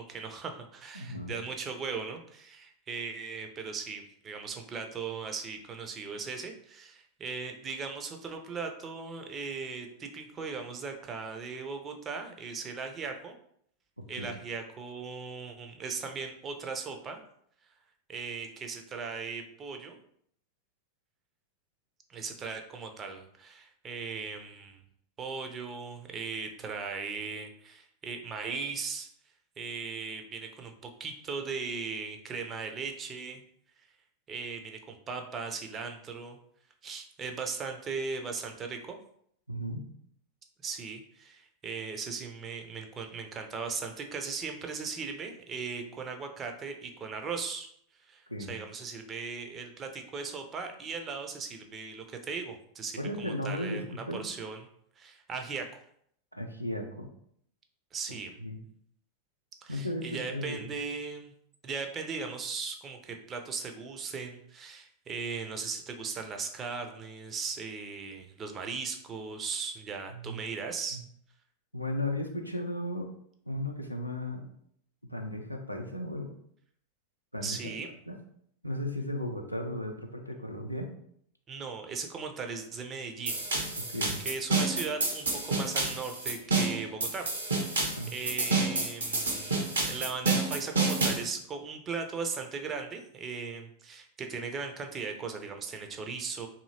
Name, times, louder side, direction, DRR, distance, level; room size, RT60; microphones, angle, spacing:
voice 1, 0.0-13.4 14.1-17.2 18.1-20.0 22.1-24.8 25.2-29.1 29.6-30.7 31.0-33.4 34.3-36.4 36.8-39.0 40.6-47.7 48.1-54.6 55.0-55.7 57.9-58.3 59.6-61.3 61.6-71.0 77.4-77.9 81.5-83.4 84.2-87.3 87.6-87.9 88.1-96.5, right 5 dB, 25° right, 5 dB, 0.4 m, -38 dB
voice 2, 0.9-1.3 14.0-14.4 39.5-39.8 48.3-48.5 53.0-54.2 56.3-57.1 58.4-58.6 59.7-60.7 70.1-70.4 70.9-71.0 71.7-73.1 73.5-74.4 75.1-76.3 77.3-77.7 78.1-78.2 78.6-80.9 83.8-84.2 87.8-88.1, left 1 dB, 90° left, 2 dB, 0.4 m, -35 dB
sound 1, 83.3-91.2, right 3 dB, 75° right, 0.7 m, -29 dB
2.8 x 2.6 x 2.7 m, 0.67 s
figure-of-eight pair, 90°, 0 cm